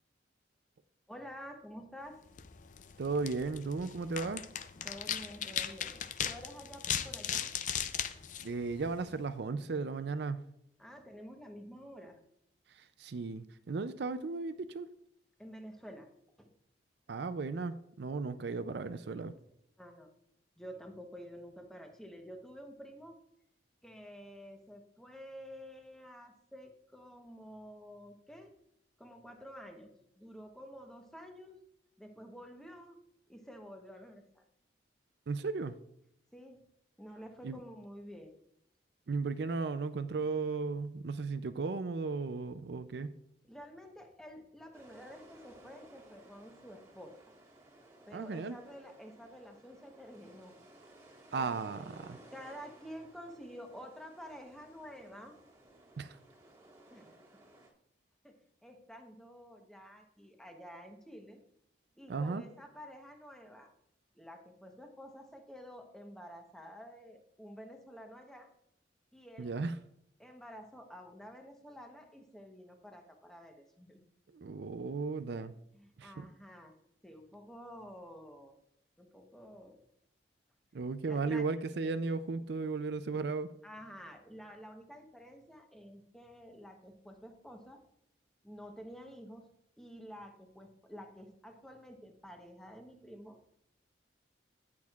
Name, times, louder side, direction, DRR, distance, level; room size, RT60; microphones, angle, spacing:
voice 1, 1.1-2.2 4.8-7.5 10.8-12.2 15.4-16.1 16.4-16.5 19.8-20.1 20.6-23.2 23.8-28.5 29.0-31.6 32.0-33.0 33.3-34.4 36.3-36.7 37.0-38.3 43.4-47.2 48.1-50.5 51.3-51.9 52.3-55.4 56.9-57.4 58.2-61.4 62.0-63.7 64.2-68.5 69.1-69.5 70.2-74.0 75.7-76.7 77.0-78.6 79.0-79.8 81.1-81.5 81.8-82.0 83.6-87.8 88.4-89.5 89.8-93.4, equal, 5° left, 3 dB, 1.0 m, -50 dB
sound 1, 2.3-9.2, left 9 dB, 45° left, 0.5 m, -38 dB
voice 2, 3.0-4.4 8.4-10.4 12.8-14.9 17.1-19.3 35.3-35.7 37.4-37.6 39.1-43.1 48.1-48.6 51.3-52.2 56.0-56.2 62.1-62.4 69.4-69.7 74.3-75.5 76.0-76.3 80.7-83.5, right 4 dB, 60° right, 12 dB, 0.4 m, -35 dB
sound 2, 44.7-57.7, right 1 dB, 15° right, 1.7 m, -58 dB
17.0 x 6.2 x 2.4 m, 0.74 s
head